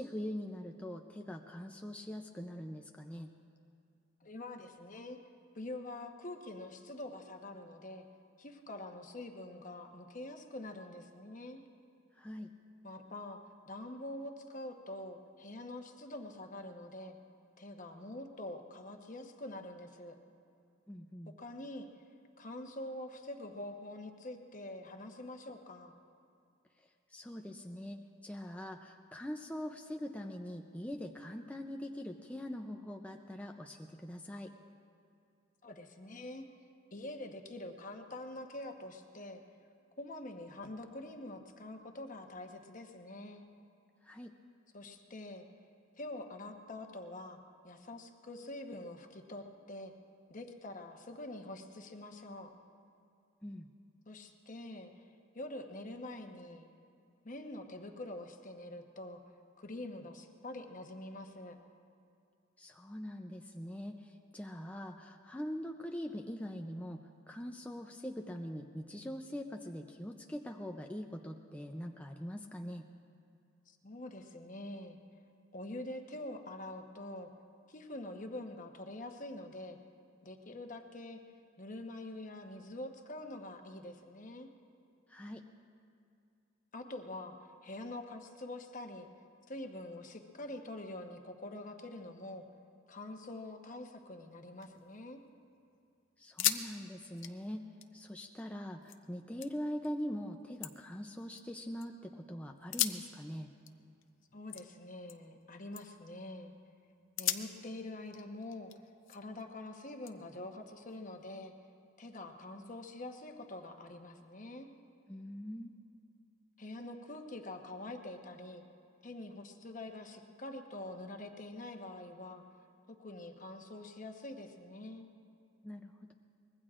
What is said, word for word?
冬になると手が乾燥しやすくなるんですかね。これはですね、冬は空気の湿度が下がるので、皮膚からの水分が抜けやすくなるんですね。はい。また、暖房を使うと部屋の湿度も下がるので、手がもっと乾きやすくなるんです。うんうん。他に乾燥を防ぐ方法について話しましょうか。そうですね。じゃあ、乾燥を防ぐために家で簡単にできるケアの方法があったら教えてください。そうですね。家でできる簡単なケアとして、こまめにハンドクリームを使うことが大切ですね。はい。そして、手を洗った後は優しく水分を拭き取って、できたらすぐに保湿しましょうん。う。そして、夜寝る前に綿の手袋をして寝ると、クリームがしっかり馴染みます。そうなんですね。じゃあ、ハンドクリーム以外にも乾燥を防ぐために日常生活で気をつけた方がいいことって何かありますかね？そうですね。お湯で手を洗うと皮膚の油分が取れやすいので、できるだけぬるま湯や水を使うのがいいですね。はい。あとは部屋の加湿をしたり、水分をしっかり取るように心がけるのも乾燥対策になりますね。そうなんですね。そしたら、寝ている間にも手が乾燥してしまうってことはあるんですかね？そうですね。ありますね。眠っている間も体から水分が蒸発するので、手が乾燥しやすいことがありますね。うーん。部屋の空気が乾いていたり、手に保湿剤がしっかりと塗られていない場合は、特に乾燥しやすいですね。なるほど。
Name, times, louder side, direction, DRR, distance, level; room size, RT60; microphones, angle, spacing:
voice 1, 0.0-3.3 12.2-12.6 20.9-21.3 27.1-34.5 44.0-44.3 53.4-53.7 62.6-72.8 85.1-85.5 96.2-103.5 115.1-115.7 125.6-126.1, equal, 5° left, 2 dB, 0.5 m, -43 dB
voice 2, 4.2-5.2 5.5-8.0 8.4-11.6 12.8-17.1 17.6-20.1 21.4-21.9 22.4-25.9 35.6-36.4 36.9-39.4 40.0-43.4 44.7-45.4 46.0-47.4 47.6-49.9 50.3-52.5 54.1-54.9 55.3-56.6 57.2-59.2 59.6-61.6 73.7-75.0 75.5-77.3 77.7-79.8 80.2-81.2 81.6-84.5 86.7-87.4 87.6-89.1 89.5-92.4 92.9-95.2 104.3-106.5 107.2-108.7 109.1-111.5 112.0-114.7 116.6-118.6 119.0-122.4 122.9-125.1, left 1 dB, 40° left, 4 dB, 1.1 m, -45 dB
sound 1, 94.4-95.4 95.7-95.8 96.2-96.7 97.0-99.0 99.4-99.9 100.3-101.9 102.6-105.4 105.7-106.1 106.6-106.7 107.2-109.4 110.1-111.2, left 12 dB, 70° left, 0.7 m, -40 dB
24.5 x 21.0 x 2.5 m, 2.5 s
head